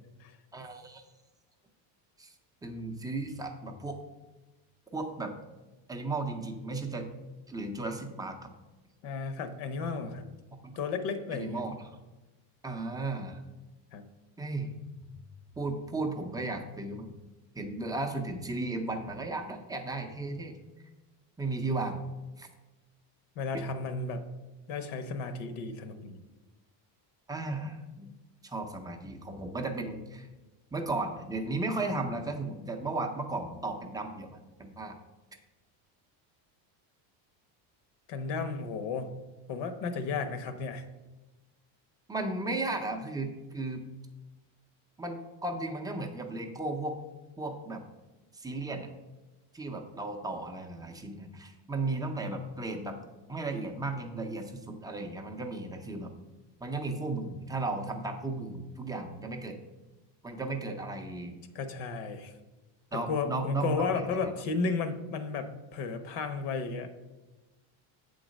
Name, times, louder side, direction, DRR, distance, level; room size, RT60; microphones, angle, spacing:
voice 1, 0.5-1.0 2.2-2.3 2.6-4.0 4.9-5.3 5.9-7.1 7.5-8.4 10.6-10.8 11.3-11.9 12.6-13.4 14.4-14.7 15.6-17.1 17.5-20.5 21.4-22.0 22.4-22.5 27.3-28.1 28.4-30.3 30.7-35.0 42.1-43.9 45.0-47.0 47.4-47.8 48.3-48.9 49.5-53.0 53.3-56.1 56.6-59.6 60.2-61.3 62.9-64.3, right 2 dB, 10° right, 3 dB, 0.4 m, -35 dB
voice 2, 9.0-10.2 10.8-11.6 13.9-14.0 23.4-24.3 24.7-26.2 38.1-39.1 39.5-40.9 61.5-62.3 62.9-66.9, left 4 dB, 75° left, 10 dB, 1.0 m, -33 dB
8.1 x 3.9 x 6.2 m, 1.1 s
cardioid pair, 160°, 48 cm